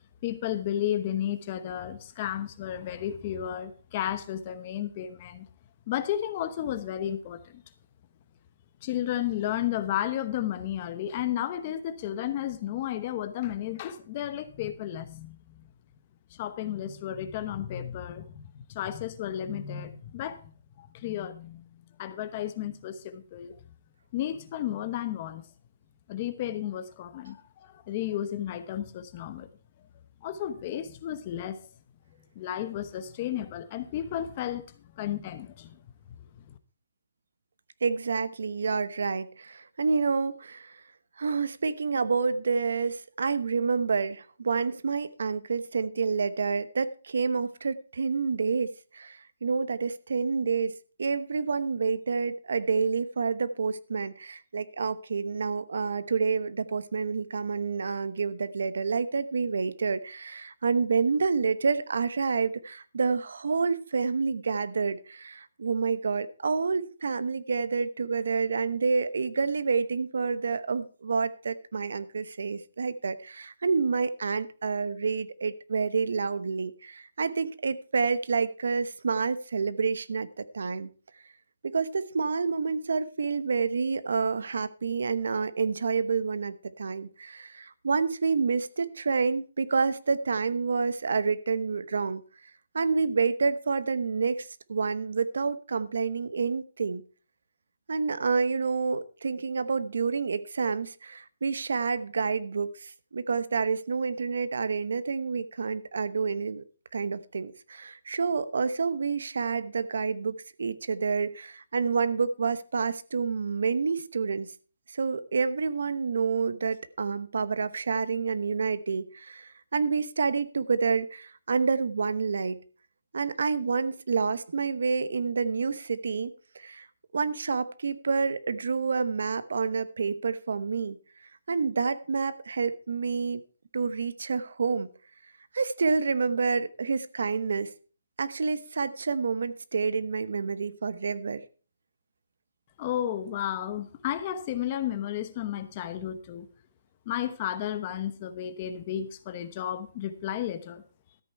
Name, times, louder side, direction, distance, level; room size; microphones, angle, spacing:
voice 1, 0.2-5.5 5.9-7.6 8.8-15.6 16.3-20.5 20.8-21.7 22.0-23.6 24.1-25.4 26.1-29.5 30.2-31.7 32.3-35.8 36.5-36.6 142.8-146.5 147.1-150.8, left 11 dB, 25° left, 0.9 m, -33 dB
voice 2, 37.8-40.8 41.2-80.9 81.6-92.2 92.7-97.0 97.9-106.6 106.9-114.5 114.9-122.6 123.1-126.9 127.1-131.0 131.5-133.4 133.7-134.9 135.5-137.7 138.2-141.4, right 5 dB, 75° right, 0.9 m, -28 dB
13.5 x 8.5 x 4.6 m
hypercardioid pair, 170°, 0 cm